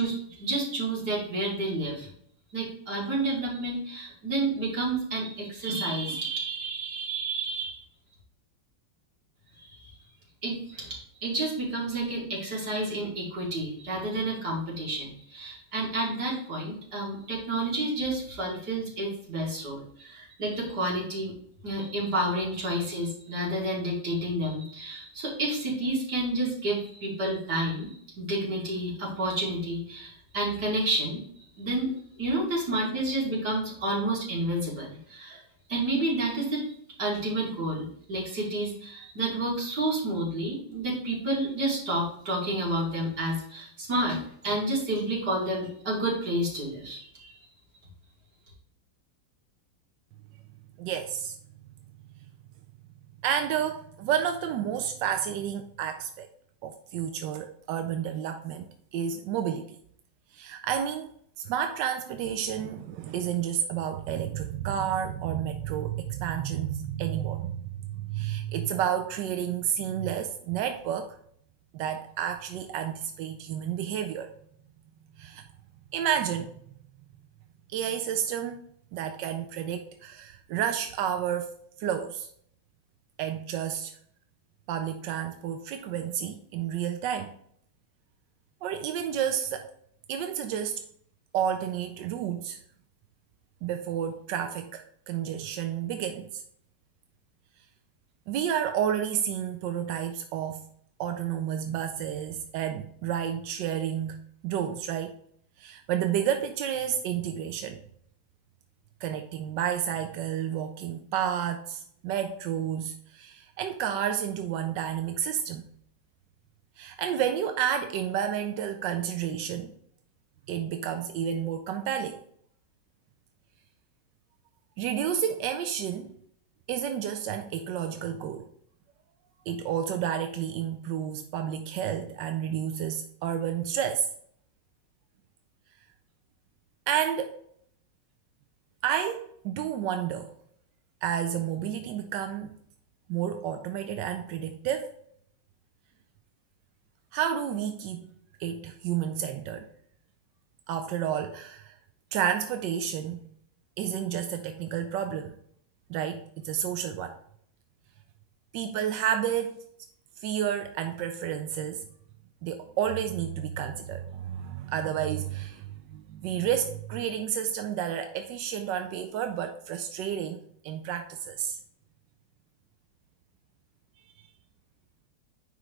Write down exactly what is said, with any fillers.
just choose that where they live. Like urban development then becomes an exercise. It it just becomes like an exercise in equity rather than a competition. And at that point, um, technology just fulfills its best role, like the quality, you know, empowering choices rather than dictating them. So if cities can just give people time, dignity, opportunity, and connection, then you know the smartness just becomes almost invincible. And maybe that is the ultimate goal, like cities that work so smoothly that people just stop talking about them as smart and just simply call them a good place to live. Yes. And uh, one of the most fascinating aspects of future urban development is mobility. I mean, smart transportation isn't just about electric car or metro expansions anymore. It's about creating seamless network that actually anticipate human behavior. Imagine A I system that can predict rush hour flows, adjust public transport frequency in real time, or even just even suggest alternate routes before traffic congestion begins. We are already seeing prototypes of autonomous buses and ride sharing drones, right? But the bigger picture is integration, connecting bicycle, walking paths, metros, and cars into one dynamic system. And when you add environmental consideration, it becomes even more compelling. Reducing emission isn't just an ecological goal. It also directly improves public health and reduces urban stress. And I do wonder, as mobility become more automated and predictive, how do we keep it human centered? After all, transportation isn't just a technical problem, right? It's a social one. People habits, fear, and preferences, they always need to be considered. Otherwise, we risk creating systems that are efficient on paper but frustrating in practices.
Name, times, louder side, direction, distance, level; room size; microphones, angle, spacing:
voice 1, 0.0-2.1 2.5-7.8 9.6-9.9 10.4-10.9 11.2-21.3 21.6-31.2 31.6-35.4 35.7-36.6 37.0-44.2 44.4-47.4, right 2 dB, 50° right, 3.0 m, -30 dB
voice 2, 50.8-51.4 53.2-56.3 56.6-59.8 60.3-71.2 71.7-74.3 75.2-75.4 75.9-76.5 77.7-78.6 78.9-82.3 83.2-83.9 84.7-87.3 88.6-89.7 90.1-90.8 91.3-92.6 93.6-96.4 98.3-100.7 101.0-105.2 105.6-107.8 109.0-115.6 116.8-119.7 120.5-122.2 124.8-126.2 126.7-128.5 129.5-134.1 136.9-137.4 138.8-140.3 141.0-142.6 143.1-145.0 147.1-148.1 148.4-149.7 150.7-151.7 152.1-153.3 153.8-155.4 155.9-157.2 158.5-159.7 160.2-161.9 162.4-171.6, right 9 dB, 75° right, 1.1 m, -31 dB
9.6 x 3.7 x 3.3 m
omnidirectional pair, 2.3 m